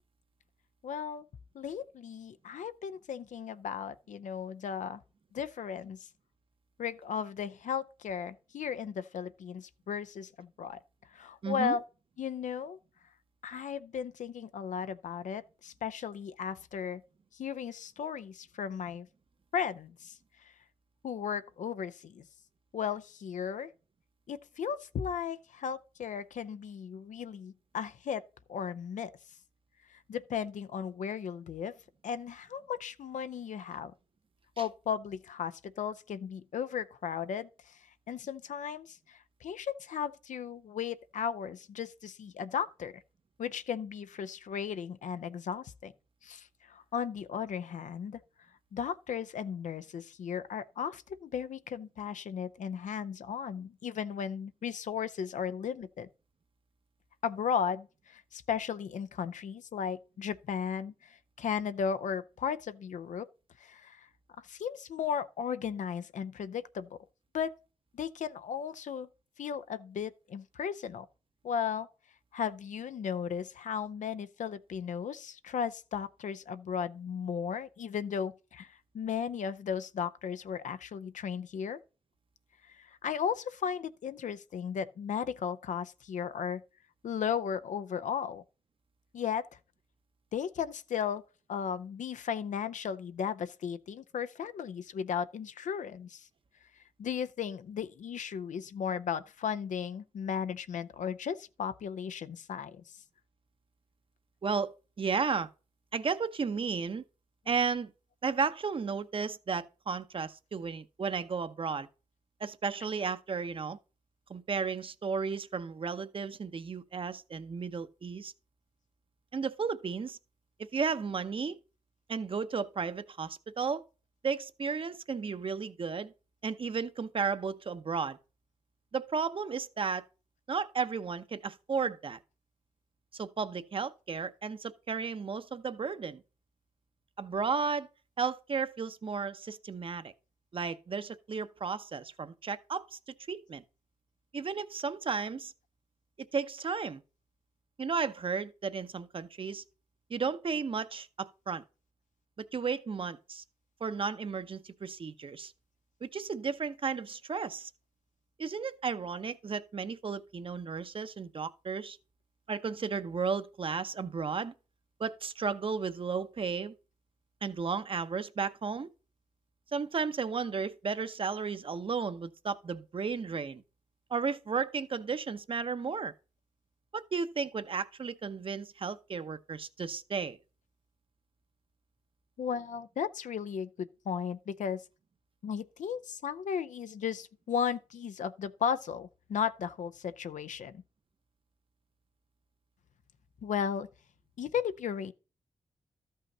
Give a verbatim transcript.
Well, lately I've been thinking about, you know, the difference reg- of the healthcare here in the Philippines versus abroad. Mm-hmm. Well, you know, I've been thinking a lot about it, especially after hearing stories from my friends who work overseas. Well, here, it feels like healthcare can be really a hit or miss, depending on where you live and how much money you have. While public hospitals can be overcrowded, and sometimes patients have to wait hours just to see a doctor, which can be frustrating and exhausting. On the other hand, doctors and nurses here are often very compassionate and hands on, even when resources are limited. Abroad, especially in countries like Japan, Canada, or parts of Europe, uh, seems more organized and predictable, but they can also feel a bit impersonal. Well, have you noticed how many Filipinos trust doctors abroad more, even though many of those doctors were actually trained here? I also find it interesting that medical costs here are lower overall, yet they can still um, be financially devastating for families without insurance. Do you think the issue is more about funding, management, or just population size? Well, yeah, I get what you mean. And I've actually noticed that contrast too when, when I go abroad, especially after, you know, comparing stories from relatives in the U S and Middle East. In the Philippines, if you have money and go to a private hospital, the experience can be really good and even comparable to abroad. The problem is that not everyone can afford that, so public healthcare ends up carrying most of the burden. Abroad, healthcare feels more systematic, like there's a clear process from checkups to treatment, even if sometimes it takes time. You know, I've heard that in some countries, you don't pay much upfront, but you wait months for non emergency procedures, which is a different kind of stress. Isn't it ironic that many Filipino nurses and doctors are considered world class abroad, but struggle with low pay and long hours back home? Sometimes I wonder if better salaries alone would stop the brain drain, or if working conditions matter more. What do you think would actually convince healthcare workers to stay? Well, that's really a good point because I think salary is just one piece of the puzzle, not the whole situation. Well, even if you rate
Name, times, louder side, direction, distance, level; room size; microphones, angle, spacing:
voice 1, 0.8-1.3 1.5-5.0 5.3-6.0 6.8-10.8 11.1-11.8 12.2-12.8 13.4-17.0 17.3-19.1 19.5-20.2 21.0-22.2 22.7-23.7 24.3-28.2 28.5-29.1 29.9-31.7 32.0-33.9 34.6-37.8 38.1-43.0 43.4-45.9 46.2-48.2 48.7-56.1 57.2-63.3 63.6-64.1 64.5-67.0 67.3-67.6 67.9-69.1 69.4-71.1 71.4-71.9 72.3-81.8 82.7-86.6 87.0-88.4 89.1-89.4 90.3-96.3 97.0-102.7 182.4-184.8 185.4-190.8 193.4-193.9 194.4-195.1, left 7 dB, 85° left, 0.6 m, -35 dB
voice 2, 11.4-11.8 34.6-34.7 104.4-105.5 105.9-107.0 107.5-107.9 108.2-111.9 112.4-113.8 114.3-118.3 119.3-120.2 120.7-121.6 122.1-123.8 124.2-126.1 126.4-128.2 128.9-130.0 130.5-132.2 133.1-136.2 137.2-137.9 138.2-140.1 140.5-143.0 143.3-143.6 144.3-145.5 146.3-147.0 147.8-149.6 150.1-151.6 152.4-153.4 153.8-155.5 156.0-157.7 158.4-162.0 162.5-164.5 165.0-166.7 167.4-168.9 169.7-173.6 174.1-176.1 176.9-180.4, right 5 dB, 45° right, 0.8 m, -34 dB
13.0 x 5.6 x 3.9 m
wide cardioid pair, 110°, 13 cm